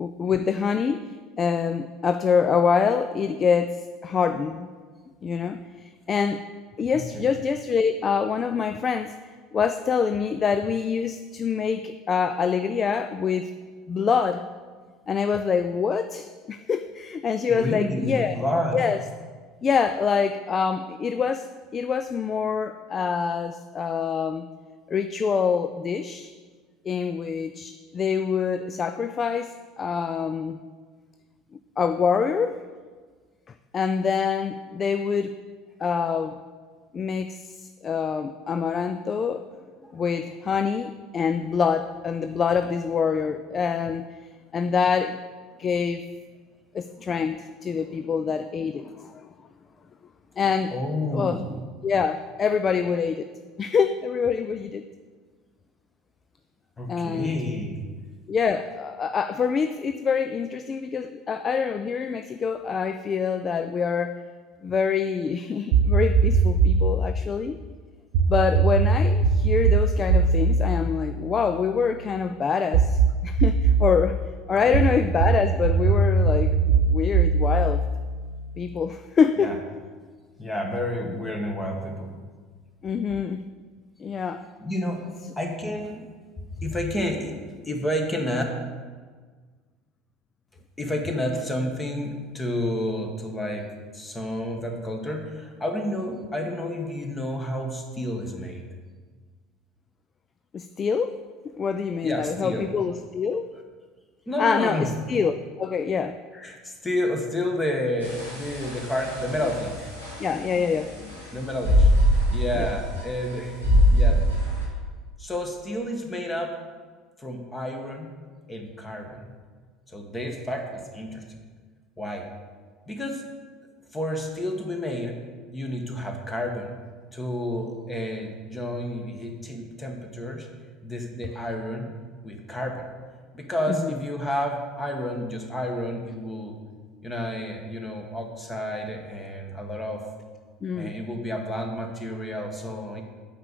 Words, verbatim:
with the honey, um, after a while it gets hardened, you know. And yes, just yesterday, uh, one of my friends was telling me that we used to make uh, alegria with blood, and I was like, what? And she was like, Really? yeah, Wow. yes, yeah, like um it was it was more as um ritual dish in which they would sacrifice um a warrior, and then they would uh, mix um amaranto with honey and blood, and the blood of this warrior, and and that gave strength to the people that ate it. And Oh. well, yeah, everybody would eat it. Everybody would eat it. And Okay. yeah, uh, uh, for me, it's, it's very interesting because uh, I don't know. Here in Mexico, I feel that we are very, very peaceful people, actually. But when I hear those kind of things, I am like, wow, we were kind of badass, or or I don't know if badass, but we were like weird, wild people. Yeah. Yeah, very weird and wild people. Hmm. Yeah. You know, I can, if I can, if I can add, if I can add something to to like some of that culture, I don't know. I don't know if you know how steel is made. Steal? What do you mean? Yeah, Like how people steel. steal? No, no, Ah, no, no, no. steal. Okay, yeah. Steel, steel the the the hard, the metal thing, Yeah, yeah, yeah, yeah. the metal dish. Yeah. Yeah, and yeah. So steel is made up from iron and carbon. So this fact is interesting. Why? Because for steel to be made, you need to have carbon to uh, join in heat temperatures this the iron with carbon. Because if you have iron, just iron, it will, you know, eh, you know, oxide and a lot of, and it will be a blunt material. So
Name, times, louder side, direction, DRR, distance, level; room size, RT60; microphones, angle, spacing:
voice 1, 0.0-4.7 5.2-6.4 6.8-13.5 13.9-14.4 15.1-18.4 18.7-19.0 19.6-24.5 24.9-26.3 26.8-30.6 31.8-32.6 33.7-35.4 35.8-36.4 36.9-39.5 39.9-44.2 44.5-45.2 45.6-46.1 46.7-49.3 50.4-50.7 51.1-51.4 51.8-53.3 53.6-54.8 56.9-57.4 58.3-64.2 64.6-67.6 68.3-74.2 74.5-77.8 78.6-79.5 82.8-83.4 84.0-84.5 100.5-101.2 101.5-103.5 104.4-106.2 110.2-111.3 112.5-112.7 133.7-133.9 140.6-140.9, left 6 dB, 30° left, 10 dB, 0.4 m, -25 dB
voice 2, 17.5-18.8 50.7-51.6 56.8-57.8 74.5-74.9 79.4-79.5 80.4-82.1 84.6-85.0 85.4-86.0 86.6-87.3 87.6-88.4 90.8-93.7 93.9-98.6 102.0-102.7 104.3-104.9 106.3-109.9 111.3-111.9 112.3-114.2 115.2-116.5 117.2-118.1 118.5-119.3 119.9-121.4 122.0-122.3 122.9-123.2 123.9-125.2 125.5-126.7 127.1-130.5 130.8-131.9 132.2-132.9 133.3-136.6 137.0-140.0 140.7-143.0, left 1 dB, 15° left, 3 dB, 1.6 m, -30 dB
sound 1, 65.7-67.0 68.1-71.9 72.7-74.0 74.7-78.7, right 4 dB, 60° right, 0.8 m, -21 dB
sound 2, 108.0-114.6, equal, 90° left, 2.9 m, -23 dB
8.6 x 5.2 x 6.8 m, 1.5 s
figure-of-eight pair, 65°, 0 cm